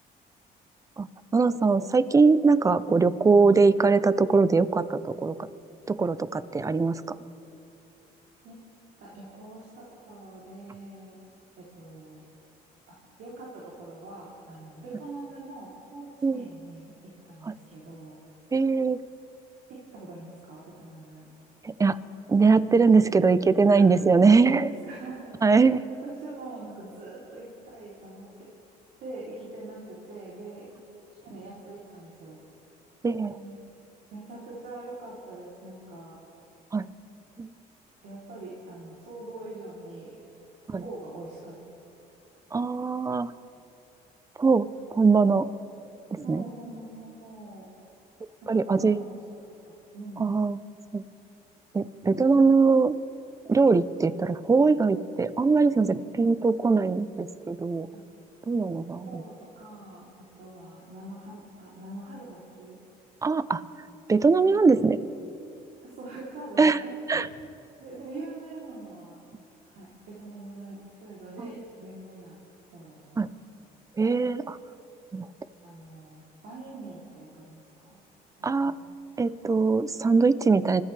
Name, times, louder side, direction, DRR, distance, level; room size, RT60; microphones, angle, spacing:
voice 1, 1.0-5.4 5.9-7.0 16.2-16.4 18.5-19.0 21.6-22.0 22.3-24.7 25.4-25.9 33.0-33.3 36.7-36.9 37.4-37.5 40.7-40.8 42.5-43.3 44.4-45.5 46.1-46.4 48.5-49.0 50.2-50.6 50.9-51.0 51.7-52.9 53.5-57.9 58.5-59.2 63.2-63.6 64.1-65.0 66.6-66.8 67.1-67.3 71.4-71.5 73.2-73.3 74.0-74.6 75.1-75.3 78.4-78.8 79.2-80.8, right 4 dB, 20° right, 15 dB, 0.5 m, -22 dB
voice 2, 9.0-11.2 11.6-12.2 12.9-16.9 17.2-18.2 19.7-21.3 23.7-23.8 24.5-25.6 25.9-28.5 29.0-30.7 31.2-32.4 33.3-33.6 34.1-36.2 38.0-40.1 40.7-41.6 46.2-47.7 48.4-49.2 49.7-50.2 57.9-58.0 58.7-62.8 65.8-66.9 67.8-69.2 69.7-72.4 72.7-73.3 74.4-74.5 74.8-74.9 75.6-78.0 78.4-78.8, right 2 dB, 70° right, -5 dB, 3.2 m, -43 dB
28.5 x 13.5 x 3.3 m, 2.7 s
cardioid pair, 110°, 17 cm